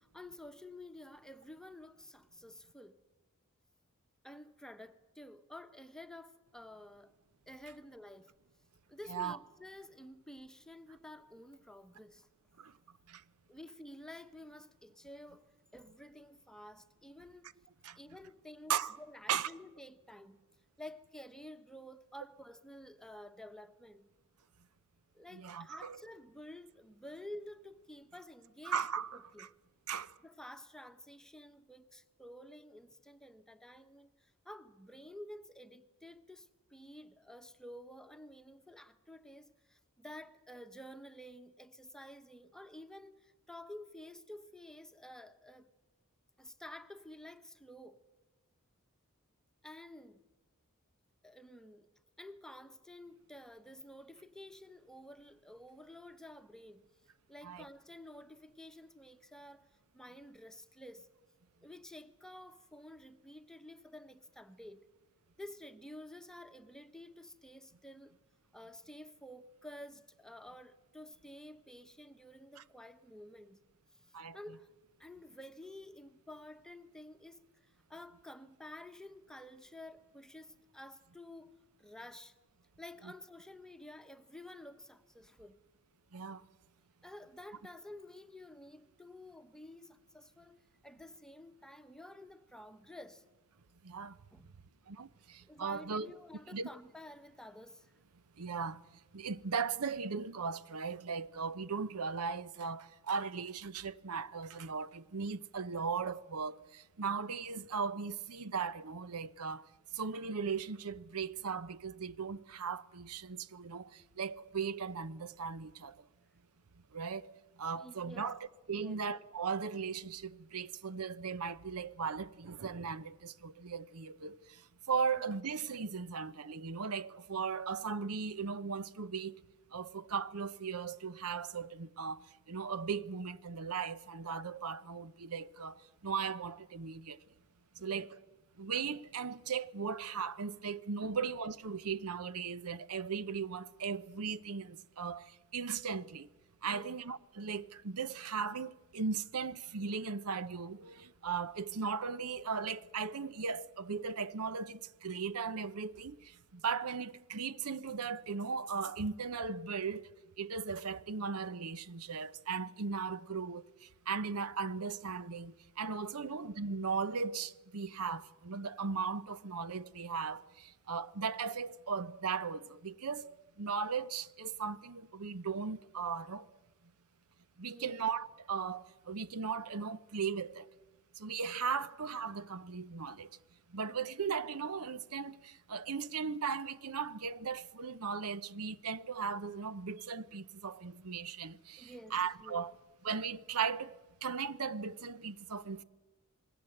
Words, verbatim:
On social media, everyone looks successful and productive or ahead of uh, ahead in the life. This Yeah. makes us impatient with our own progress. We feel like we must achieve everything fast, even even things that naturally take time, like career growth or personal uh, development. Like Yeah. apps are built built to keep us engaged quickly. The fast transition, quick scrolling, instant entertainment, our brain gets addicted to speed, uh, slower, and meaningful activities that uh, journaling, exercising, or even talking face to face uh, uh, start to feel like slow. And um, and constant uh, this notification over overloads our brain. Like I constant notifications makes our mind restless. We check our phone repeatedly for the next update. This reduces our ability to stay still, uh, stay focused, uh, or to stay patient during the quiet moments. I and agree. and very important thing is a comparison culture pushes us to rush. Like on social media everyone looks successful. Yeah. Uh, that doesn't mean you need to be successful at the same time. You're in the progress. Yeah. You know, uh, Why did you the want to hidden, compare with others? yeah, it, that's the hidden cost, right? Like uh, we don't realize uh, our relationship matters a lot. It needs a lot of work. Nowadays, uh, we see that, you know, like uh, so many relationship breaks up because they don't have patience to, you know, like wait and understand each other, right? Uh, so I'm not Yes, saying yes. that all the relationship breaks for this. There might be like valid reason, and it is totally agreeable. For uh, these reasons, I'm telling you know, like for uh, somebody you know wants to wait uh, for a couple of years to have certain uh, you know a big moment in the life, and the other partner would be like, uh, no, I want it immediately. So like wait and check what happens. Like nobody wants to wait nowadays, and everybody wants everything in, uh, instantly. I think you Yes. know like this having instant feeling inside you, uh, it's not only uh, like I think yes, with the technology it's great and everything, but when it creeps into that you know uh, internal build, it is affecting on our relationships and in our growth and in our understanding, and also you know the knowledge we have, you know the amount of knowledge we have, uh, that affects uh, that also, because knowledge is something we don't uh, you know we Yes. cannot uh, we cannot you know play with it. So we have to have the complete knowledge, but within that you know instant uh, instant time we cannot get that full knowledge. We tend to have this you know bits and pieces of information, Yes. and uh, Yes. when we try to connect that bits and pieces of information,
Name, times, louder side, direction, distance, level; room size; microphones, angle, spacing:
voice 1, 0.0-3.0 4.2-7.1 7.5-8.3 8.9-12.3 13.5-17.5 17.9-20.4 20.8-24.1 25.1-28.8 29.1-29.5 30.2-45.7 46.4-48.0 49.6-50.3 51.2-51.9 52.2-56.9 57.3-59.7 59.9-61.1 61.6-64.9 65.4-68.1 68.5-73.6 74.1-74.7 75.0-81.5 81.8-82.3 82.8-85.6 87.0-93.2 94.3-94.6 95.4-97.9 117.7-118.3 118.7-119.0 125.1-125.3 137.8-138.1 141.0-141.2 146.7-147.0 165.9-166.4 177.6-178.0 191.8-192.6, left 1 dB, 5° left, 1.1 m, -51 dB
voice 2, 25.3-26.0 28.7-29.5 29.9-30.1 57.4-57.6 74.1-74.4 86.1-86.4 93.8-94.1 94.9-96.1 96.5-96.7 98.4-98.8 99.1-109.6 109.9-115.9 116.9-117.3 117.6-118.4 118.7-124.4 124.9-129.3 129.7-132.2 132.5-135.7 136.0-137.2 137.8-138.2 138.6-146.3 146.6-156.2 156.5-160.1 160.4-163.6 164.1-173.3 173.6-176.5 177.6-180.7 181.2-183.3 183.7-192.7 193.0-195.8, right 5 dB, 85° right, 0.8 m, -37 dB
27.5 x 21.0 x 7.8 m
head